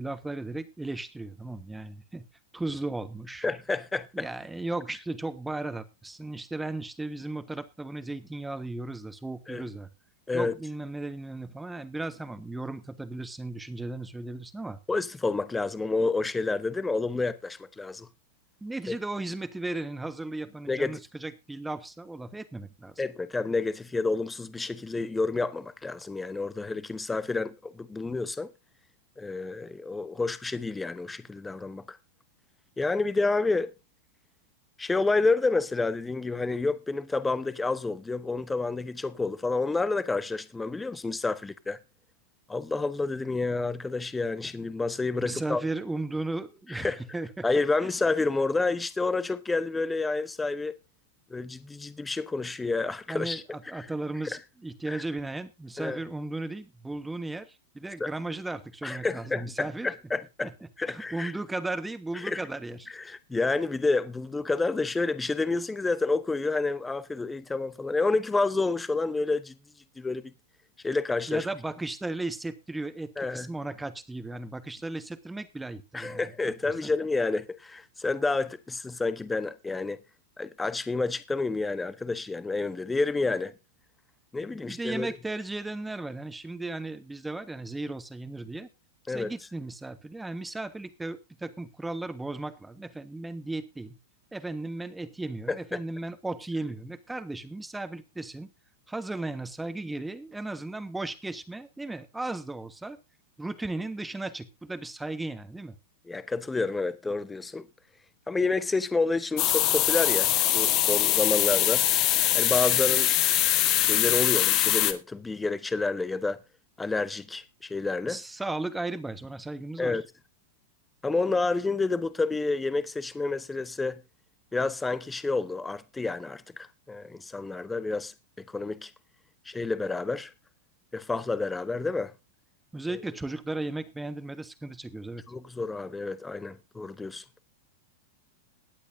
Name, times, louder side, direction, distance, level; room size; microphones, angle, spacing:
voice 1, 0.0-2.3 2.5-3.5 4.1-9.9 10.3-14.8 18.6-23.0 45.2-47.5 47.8-47.9 53.1-59.9 60.4-62.9 71.3-76.9 84.4-88.7 89.1-94.0 94.3-98.5 98.9-103.0 103.4-105.7 118.1-120.0 132.7-135.2, right 2 dB, 5° right, 1.3 m, -36 dB
voice 2, 3.4-4.2 9.5-9.6 10.3-10.5 14.9-18.1 18.9-19.0 20.7-21.0 23.0-28.5 29.2-32.0 32.8-33.7 34.8-41.8 42.5-45.6 46.7-47.0 47.4-50.7 51.3-53.4 53.7-53.9 54.9-55.0 55.8-56.0 58.0-58.1 58.8-60.5 60.8-61.3 62.2-62.4 62.9-69.5 70.0-70.2 70.8-71.5 73.2-73.5 75.9-80.0 80.4-83.5 84.3-85.1 89.1-89.3 95.5-95.8 106.1-107.7 108.3-111.8 112.3-113.1 113.8-116.4 116.8-118.2 119.8-120.0 121.0-124.0 124.5-128.9 129.5-130.3 130.9-132.1 132.9-133.0 135.3-137.2, left 3 dB, 10° left, 0.8 m, -29 dB
sound 1, 109.4-114.9, left 13 dB, 45° left, 1.2 m, -23 dB
21.0 x 8.5 x 2.7 m
hypercardioid pair, 125°, 0 cm